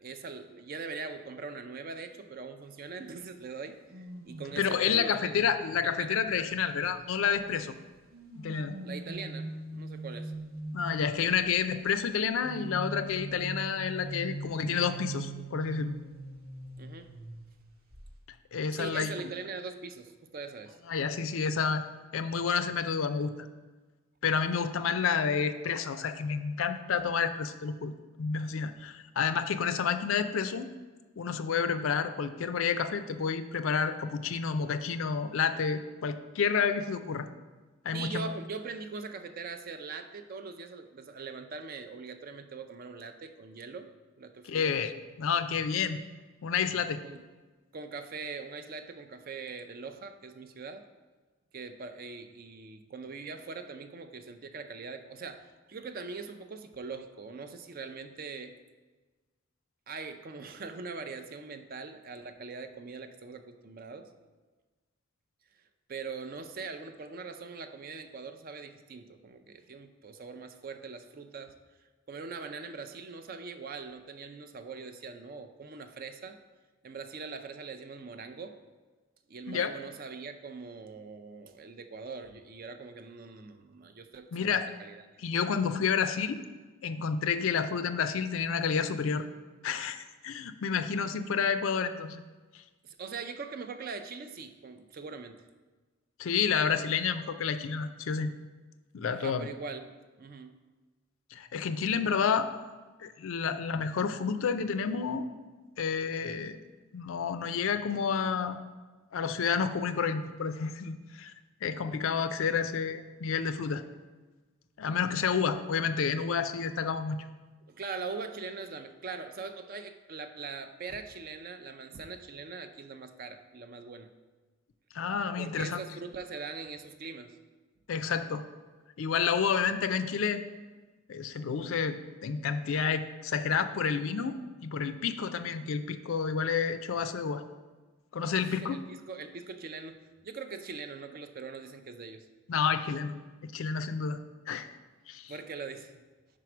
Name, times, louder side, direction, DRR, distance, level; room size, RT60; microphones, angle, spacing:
voice 1, 0.0-5.5 6.0-6.2 8.8-10.3 16.8-17.1 18.7-20.8 37.9-43.9 44.2-44.8 47.0-47.2 47.7-50.9 51.5-58.5 59.9-64.1 65.9-71.5 72.1-76.4 76.8-78.6 79.3-85.0 92.8-95.4 99.1-99.9 100.2-100.6 117.7-124.1 125.4-127.4 129.4-129.6 138.4-142.3 145.3-146.0, right 4 dB, 45° right, 8 dB, 0.4 m, -42 dB
sound 1, 3.9-7.5 8.1-11.4 12.4-17.6 17.9-18.2, right 2 dB, 85° right, 0.9 m, -42 dB
voice 2, 4.6-7.7 8.3-8.7 10.7-15.9 18.5-19.1 20.9-21.8 22.1-23.5 24.2-30.7 31.2-37.3 37.8-38.3 44.4-44.9 45.2-46.0 46.4-47.0 79.5-79.7 84.3-84.7 85.2-86.4 86.8-89.2 89.6-92.2 92.5-92.6 96.2-98.3 98.9-99.5 101.3-102.5 103.0-105.3 105.8-106.6 106.9-108.6 109.1-111.3 111.6-113.8 114.8-117.3 124.9-125.8 127.9-128.4 129.0-130.4 131.1-137.4 138.1-138.8 142.5-143.2 143.4-144.2 144.5-144.7 145.1-145.3, left 6 dB, 70° left, 10 dB, 0.4 m, -30 dB
5.0 x 4.6 x 5.9 m, 1.3 s
head